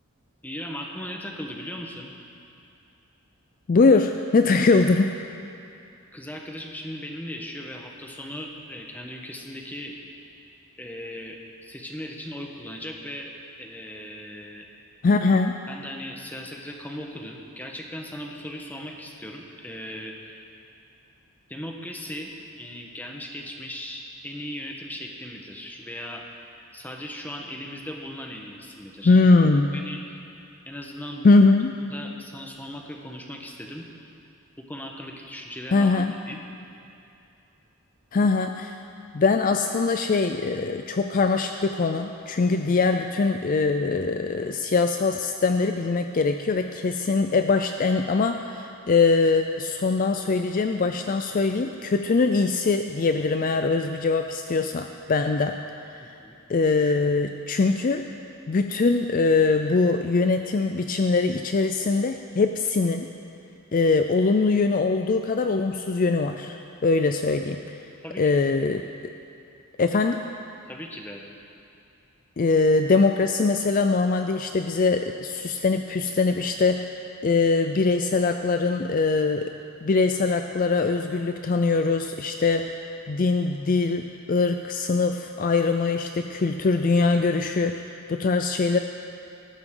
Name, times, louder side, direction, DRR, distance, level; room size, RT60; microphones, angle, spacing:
voice 1, 0.4-2.1 6.1-10.0 10.8-13.3 13.6-14.7 15.7-20.4 21.5-26.2 26.7-29.2 29.7-30.2 30.7-31.3 31.9-33.9 34.6-36.4 56.0-56.4 68.0-68.3 70.6-71.2, left 1 dB, 10° left, 1 dB, 1.2 m, -38 dB
voice 2, 3.7-5.1 15.0-15.6 29.0-29.7 31.2-31.8 35.7-36.1 38.1-38.8 39.1-55.6 55.9-56.2 56.5-58.0 58.5-63.1 63.7-66.6 66.8-67.8 68.2-68.8 69.8-70.3 72.4-76.9 77.2-79.5 79.8-82.7 83.1-88.8, left 3 dB, 40° left, 6 dB, 0.4 m, -22 dB
18.5 x 14.0 x 3.8 m, 2.6 s
head